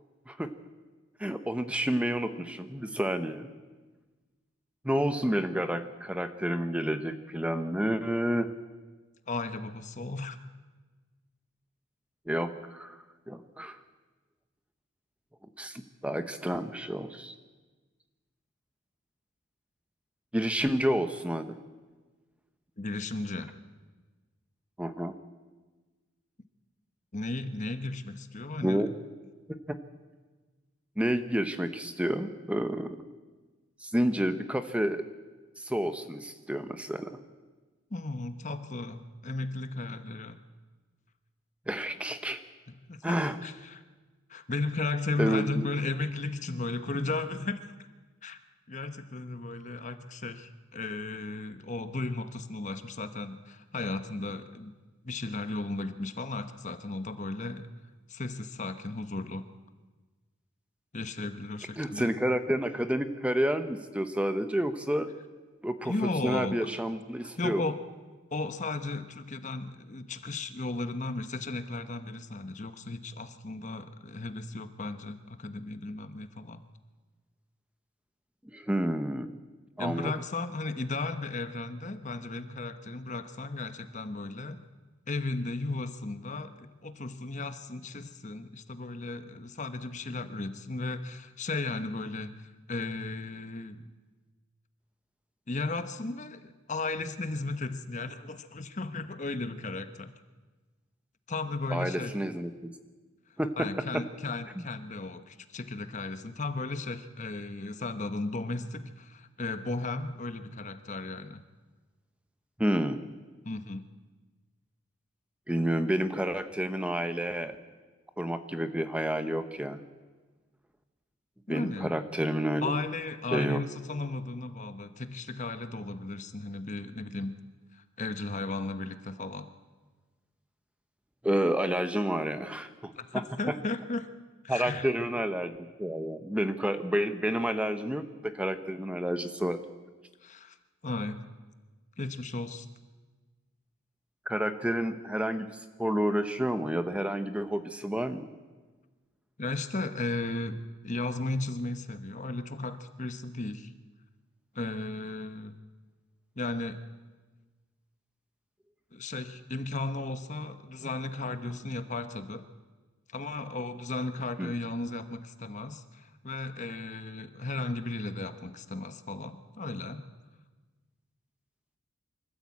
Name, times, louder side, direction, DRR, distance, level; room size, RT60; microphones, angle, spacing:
voice 1, 1.2-3.5 4.8-8.5 12.3-13.0 13.3-13.8 15.6-17.3 20.3-21.6 24.8-25.1 28.6-28.9 31.0-33.0 33.8-35.0 35.6-37.2 41.7-42.4 43.0-43.4 45.2-45.7 61.8-65.1 65.6-65.9 66.2-67.6 78.4-79.4 79.8-80.1 101.7-102.7 103.4-104.0 104.6-104.7 112.6-113.0 115.5-117.6 118.2-119.8 121.5-122.8 123.3-123.6 131.2-132.9 134.5-139.6 144.3-148.3 164.4-164.5, equal, 5° right, 9 dB, 0.8 m, -30 dB
voice 2, 9.3-10.4 22.8-23.5 27.1-28.8 37.9-40.4 42.7-43.8 44.3-47.6 48.2-48.4 48.7-54.7 55.0-57.7 58.1-59.5 60.9-62.1 65.8-66.6 67.2-67.8 68.3-76.6 79.8-84.6 85.1-93.8 95.5-100.1 101.3-102.1 103.6-111.4 113.4-113.8 121.5-121.9 122.6-127.4 127.7-129.5 132.9-134.1 134.4-134.9 140.2-140.6 140.8-141.2 142.0-142.7 149.4-153.7 154.5-155.6 156.4-156.8 158.9-162.5 163.1-170.1, left 3 dB, 35° left, 10 dB, 1.0 m, -35 dB
24.5 x 14.0 x 8.5 m, 1.3 s
head